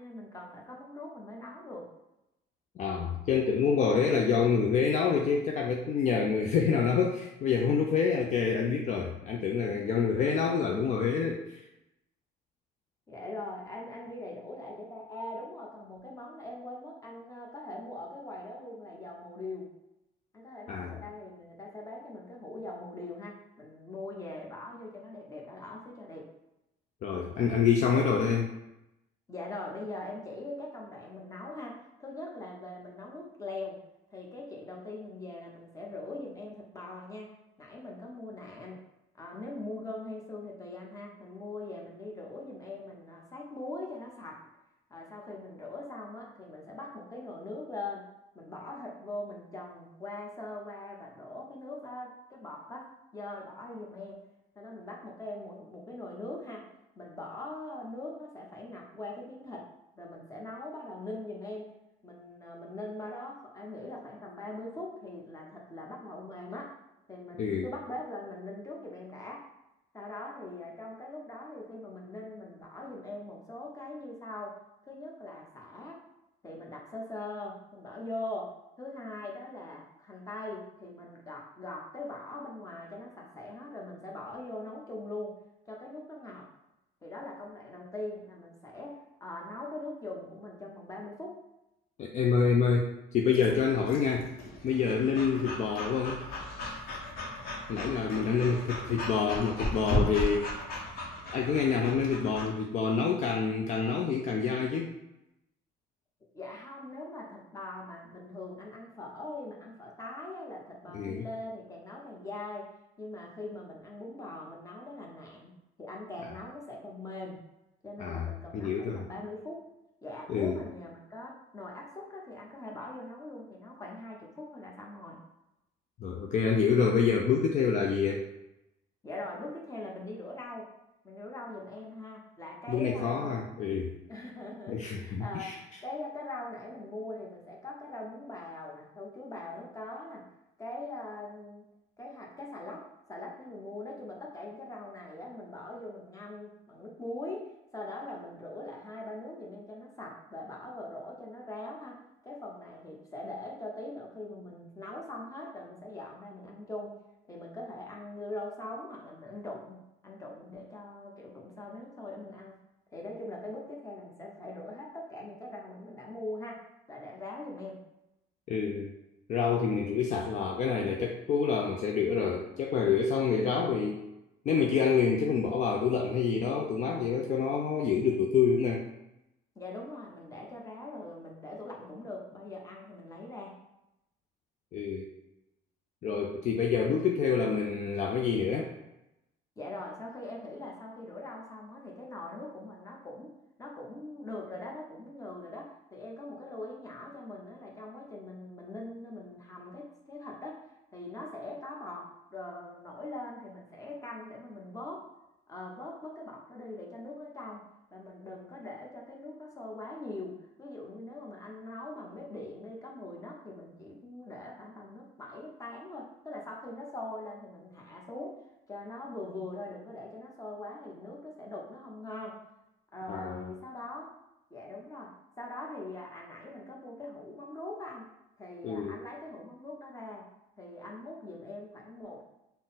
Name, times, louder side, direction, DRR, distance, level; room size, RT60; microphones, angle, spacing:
voice 1, 0.0-1.9 13.1-19.7 20.3-26.3 29.3-33.8 34.1-37.3 37.6-38.8 39.2-44.4 44.9-54.3 54.5-56.7 57.0-59.7 59.9-61.7 62.0-66.7 67.1-69.5 69.9-74.6 74.8-76.0 76.4-85.4 85.7-86.5 87.0-91.4 106.3-112.7 113.0-117.4 117.8-119.7 120.0-125.2 129.0-130.7 131.0-133.4 134.1-140.3 140.6-141.7 142.0-151.9 152.2-157.0 157.3-162.6 162.9-167.8 179.6-183.6 189.6-193.3 193.6-205.1 205.5-207.6 207.9-218.4 218.7-222.4 222.9-224.1 224.5-228.1 228.4-230.3 230.6-232.2, left 2 dB, 20° left, -1 dB, 0.8 m, -42 dB
voice 2, 2.8-11.6 20.7-21.0 27.0-28.5 67.4-67.7 92.0-94.3 94.6-96.2 97.7-100.5 101.3-104.9 110.9-111.2 118.0-118.3 118.5-119.1 120.3-120.6 126.0-128.2 132.7-134.0 134.7-135.5 168.5-168.9 169.3-174.0 174.5-178.9 184.7-185.1 186.0-188.7 223.1-223.5 228.6-229.0, left 6 dB, 45° left, 1 dB, 0.4 m, -27 dB
Breathing / Dog, 93.3-102.5, left 1 dB, 60° left, 0.8 m, -36 dB
3.7 x 2.0 x 3.9 m, 0.90 s
cardioid pair, 110°, 17 cm